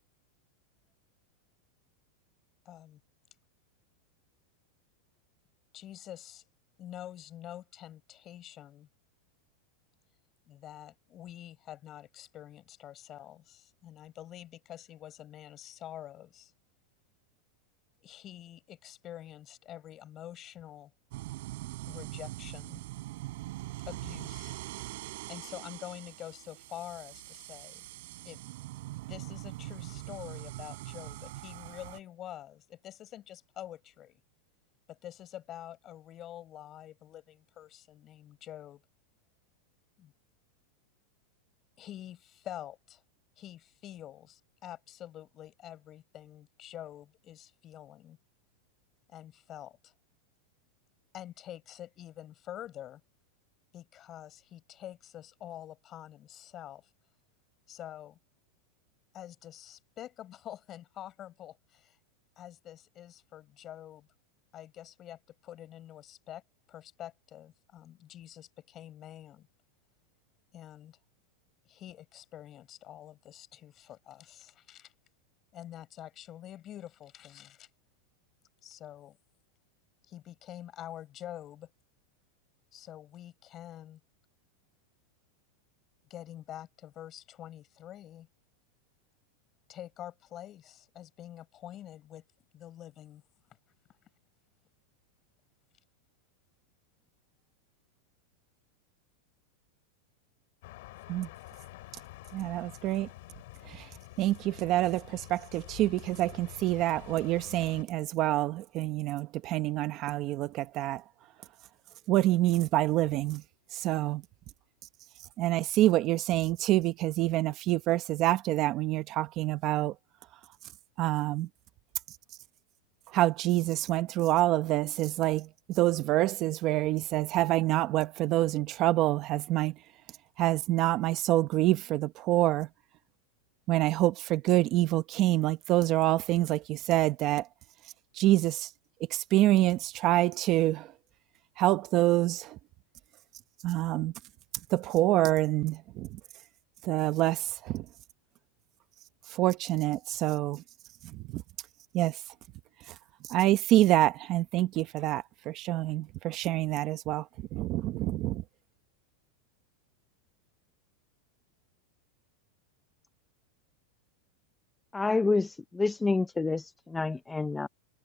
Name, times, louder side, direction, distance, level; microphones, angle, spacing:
voice 1, 2.7-3.0 5.7-6.4 6.8-8.9 10.5-16.5 18.0-20.9 21.9-22.8 23.9-24.6 25.3-27.9 28.2-28.4 29.1-34.2 34.9-38.8 40.0-40.1 41.8-43.0 43.4-48.2 49.1-49.9 51.1-53.0 53.7-56.9 57.7-58.2 59.1-62.0 62.4-64.1 64.5-66.4 66.7-69.5 70.5-71.0 71.7-74.9 75.5-77.7 78.6-79.2 80.1-81.7 82.7-84.0 86.1-88.3 89.7-92.2 92.5-93.2, left 12 dB, 25° left, 5.8 m, -46 dB
sound 1, 21.1-32.0, right 18 dB, 60° right, 4.9 m, -42 dB
sound 2, 100.6-107.8, left 19 dB, 60° left, 7.2 m, -48 dB
voice 2, 102.3-103.1 103.7-103.8 104.2-111.0 112.1-113.4 113.7-114.2 115.4-119.9 121.0-121.5 123.1-129.7 130.4-132.7 133.7-137.4 138.2-138.7 139.1-140.9 141.6-142.5 143.6-144.1 144.7-146.1 146.8-147.8 149.3-150.6 151.3-151.4 151.9-152.2 153.3-157.2 157.5-158.4, right 15 dB, 35° right, 0.9 m, -26 dB
voice 3, 164.9-167.7, left 3 dB, 10° left, 0.5 m, -28 dB
supercardioid pair, 165°, 0 cm